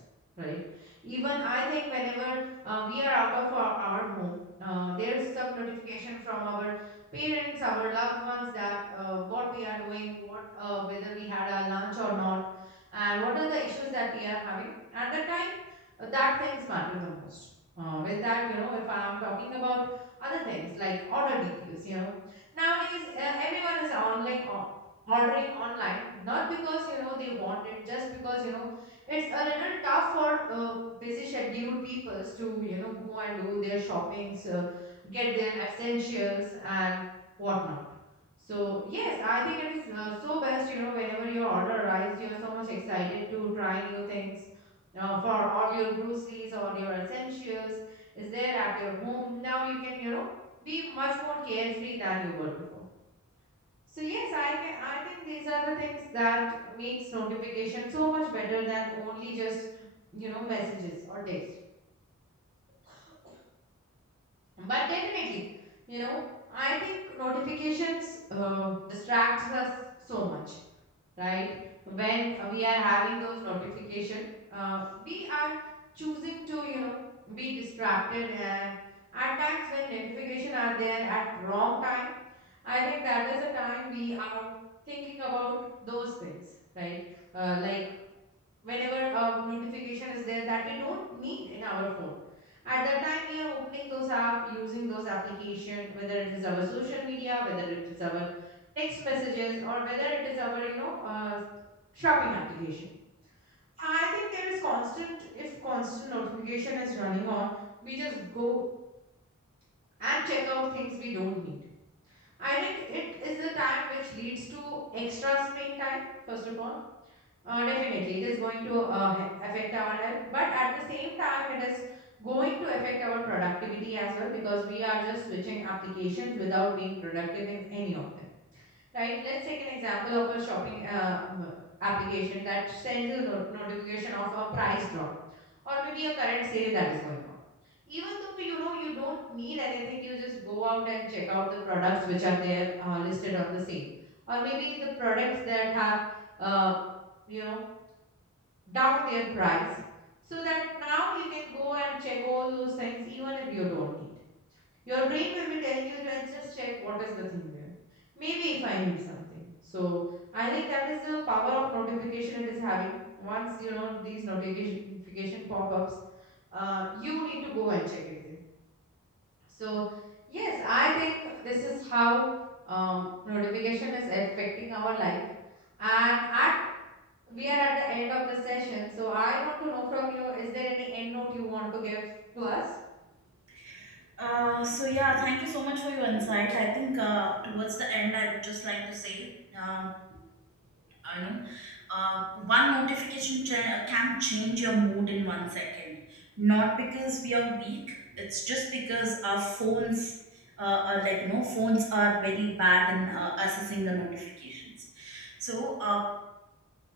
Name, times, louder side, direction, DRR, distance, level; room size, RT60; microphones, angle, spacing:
voice 1, 0.4-2.4 2.6-6.7 7.1-12.4 12.9-15.5 16.0-17.4 17.8-19.8 20.2-24.6 25.1-30.7 31.0-34.6 35.0-37.0 37.4-37.8 38.5-44.3 44.9-47.7 48.1-50.3 50.6-52.8 53.9-59.9 60.1-61.4 62.9-63.0 64.6-65.4 65.9-66.2 66.5-69.7 70.1-70.6 71.2-71.4 71.8-74.2 74.5-75.5 75.9-77.0 77.3-78.7 79.1-82.1 82.6-84.5 84.9-85.5 85.8-86.4 86.7-87.0 87.3-87.8 88.6-92.1 92.6-98.3 98.7-101.4 101.9-102.9 103.8-107.5 107.8-108.6 110.0-111.6 112.4-116.0 116.3-116.7 117.4-121.8 122.2-128.2 128.9-131.5 131.8-135.1 135.6-137.3 137.9-143.9 144.3-145.9 146.4-146.7 147.3-147.6 148.7-149.7 150.3-154.1 154.9-157.7 158.1-160.0 160.3-165.8 166.5-168.4 169.6-169.8 170.3-172.3 172.6-175.2 175.8-176.5 177.3-182.0 182.3-182.6, equal, 30° right, -10 dB, 1.4 m, -31 dB
voice 2, 183.5-189.9 191.0-200.1 200.6-204.6 205.0-206.2, right 1 dB, 85° right, -2 dB, 0.7 m, -29 dB
4.1 x 2.8 x 2.6 m, 0.95 s
head